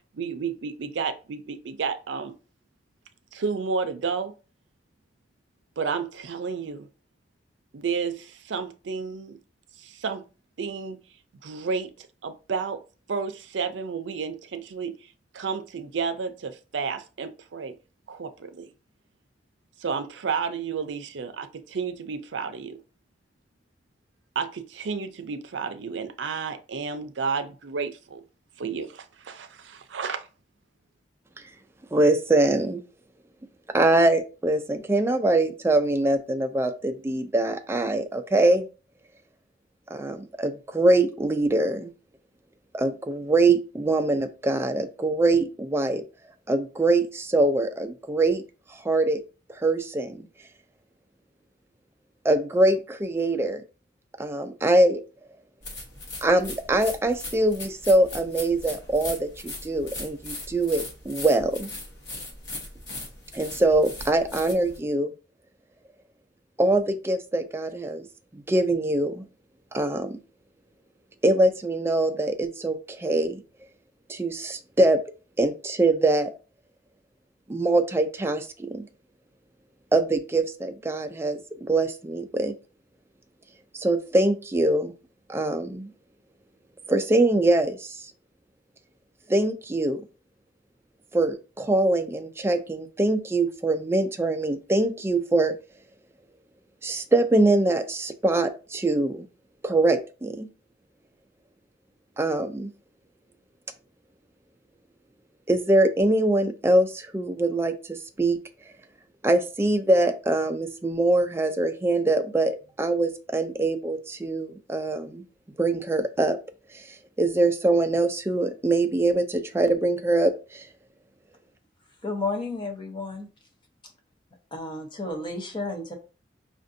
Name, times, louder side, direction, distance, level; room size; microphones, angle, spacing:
voice 1, 0.1-2.3 3.3-4.3 5.8-6.9 7.7-9.4 9.8-10.2 10.6-11.0 11.4-12.8 13.1-15.0 15.3-17.8 18.1-18.7 19.8-22.8 24.4-28.2 28.6-30.3, right 5 dB, 85° right, 0.5 m, -31 dB
voice 2, 31.9-32.8 33.7-38.7 39.9-41.9 42.7-46.0 46.5-48.4 48.8-49.2 49.5-50.2 52.2-53.6 54.2-55.0 56.2-61.7 63.3-65.1 66.6-68.1 68.5-69.2 69.7-70.2 71.2-73.4 74.1-75.0 75.4-76.3 77.5-78.9 79.9-82.5 83.7-84.9 85.3-85.9 86.9-88.0 89.3-90.0 91.1-95.5 96.8-99.2 99.6-100.5 102.2-102.7 105.5-108.4 109.2-115.2 115.6-116.4 116.7-116.8 117.2-120.6, right 2 dB, 15° right, 0.3 m, -23 dB
sound 1, 55.6-64.8, left 2 dB, 65° left, 1.2 m, -39 dB
voice 3, 122.0-123.3 124.5-125.9, left 2 dB, 25° left, 0.8 m, -32 dB
5.1 x 2.5 x 2.6 m
head